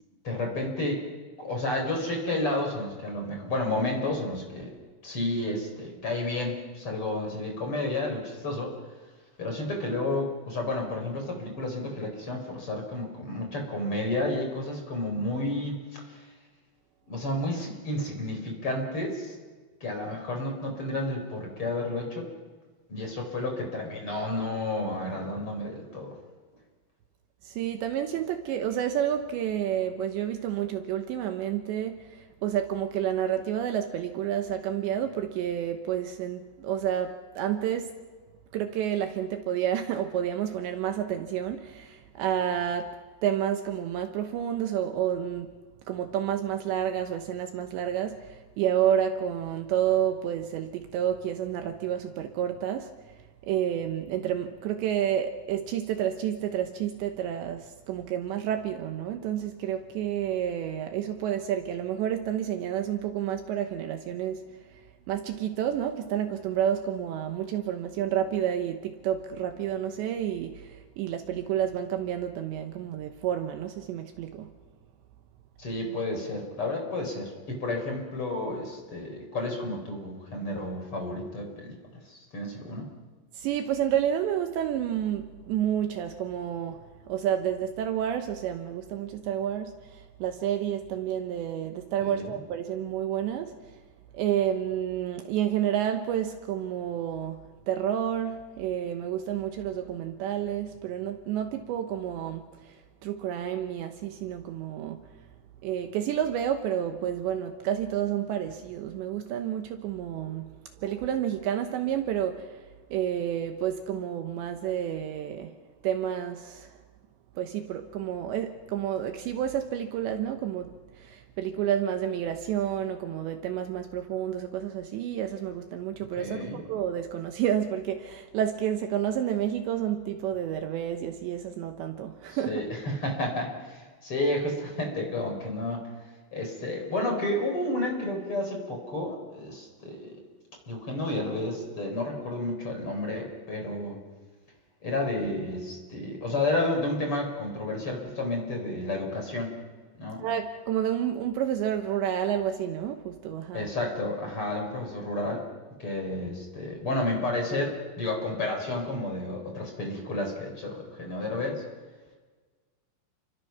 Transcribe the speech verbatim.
De repente, o sea, yo sé que hay lados en los que a lo mejor, bueno, momentos en los que sí, este, cae bien, pues algo así de comedia, algo chistoso, pero siento que luego, o sea, bueno, por ejemplo, esta película siento que la quisieron forzar como con mucha comedia y hay cosas como muy, o sea, muy insignificantes que a lo mejor no, no tendrían el por qué haberlo hecho y eso fue lo que terminó no agradándome del todo. Sí, también siento que, o sea, es algo que pues yo he visto mucho, que últimamente, o sea, como que la narrativa de las películas ha cambiado porque pues, en- o sea, antes creo que la gente podía o podíamos poner más atención a temas como más profundos o, o como tomas más largas o escenas más largas y ahora con todo pues el TikTok y esas narrativas súper cortas, eh, entre, creo que es chiste tras chiste tras chiste tras como que más rápido, ¿no? Entonces creo que eso puede ser que a lo mejor están diseñadas un poco más para generaciones más chiquitos, ¿no? Que están acostumbrados como a mucha información rápida y TikTok rápido, no sé, y, y las películas van cambiando también como de forma, no sé si me explico. Sí, puede ser, la verdad puede ser. Y por ejemplo, este, ¿cuál es como tu género favorito de películas? ¿Tienes alguno? Sí, pues en realidad me gustan muchas, como, o sea, desde Star Wars, o sea, me gusta mucho Star Wars, las series también de, de Star Wars me Ok. parecen muy buenas, em, y en general, pues como terror, eh, me gustan mucho los documentales, pero no, no tipo como true crime y así, sino como eh, que sí los veo, pero pues bueno, casi todos son parecidos. Me gustan mucho como películas mexicanas también, pero eh, pues como más de temas, pues sí, pro- como, eh, como exhibo esas películas, ¿no? Como películas más de migración o como de temas más profundos o cosas así, esas me gustan mucho, Ok. pero son un poco desconocidas porque las que se conocen de México son tipo de Derbez y así, esas no tanto. Sí. Sí, justamente como que no. Este, bueno, que hubo una creo que hace poco, este, Eugenio Derbez, este, no recuerdo mucho el nombre, pero era de, este, o sea, era de un tema controversial justamente de la educación, ¿no? Ah, como de un, un profesor rural, algo así, ¿no? Justo, ajá. Exacto, ajá, de un profesor rural que, este, bueno, a mi parecer, digo, a comparación como de otras películas que ha hecho Eugenio Derbez,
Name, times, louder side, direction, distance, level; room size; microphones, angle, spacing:
voice 1, 0.2-1.0 1.4-4.7 5.0-8.7 9.4-16.3 17.1-19.4 19.8-22.3 22.9-26.1 75.6-81.7 82.1-82.9 92.0-92.3 126.2-126.6 132.3-135.9 136.3-140.1 140.7-144.0 144.8-149.6 150.0-150.2 153.5-155.4 155.8-161.6, left 2 dB, 30° left, 4.6 m, -31 dB
voice 2, 27.4-37.9 38.5-42.9 43.2-45.5 45.9-52.9 53.5-64.4 65.1-74.5 83.3-86.8 87.1-93.6 94.1-102.7 103.0-105.0 105.6-110.5 110.8-112.5 112.9-115.5 115.8-116.8 117.4-132.7 150.2-153.7, right 10 dB, 75° right, 3.1 m, -30 dB
29.5 x 24.0 x 5.9 m
omnidirectional pair, 5.6 m